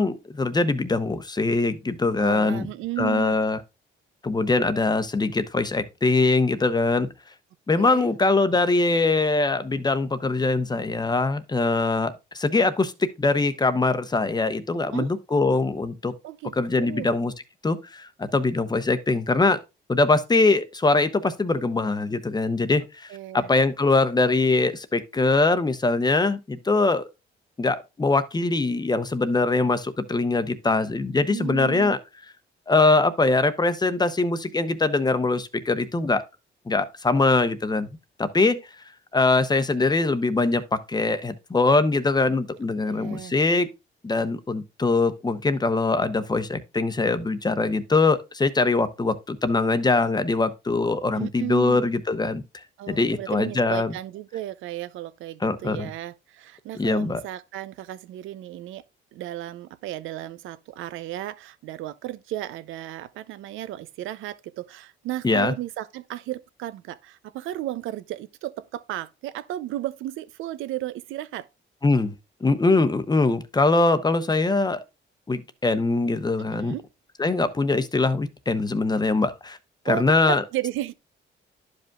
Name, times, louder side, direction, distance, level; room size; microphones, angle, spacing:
voice 1, 0.0-2.7 3.0-3.6 4.2-7.1 7.7-16.1 16.6-17.3 17.6-19.6 19.9-27.0 27.6-32.0 32.7-36.2 36.7-37.9 38.2-38.6 39.1-43.7 44.0-52.4 52.9-53.9 55.4-55.9 56.7-57.2 65.2-65.5 71.8-72.1 72.4-74.8 75.3-76.7 77.2-79.6 79.8-80.4, left 3 dB, 20° left, 0.8 m, -22 dB
voice 2, 2.2-3.4 7.8-8.1 14.7-15.1 16.2-17.1 23.1-23.5 31.3-32.0 42.8-43.3 51.1-51.8 52.8-58.8 59.1-71.5 76.5-76.8 79.8-80.9, right 14 dB, 90° right, 0.5 m, -34 dB
11.5 x 5.2 x 2.3 m
cardioid pair, 90°, 20 cm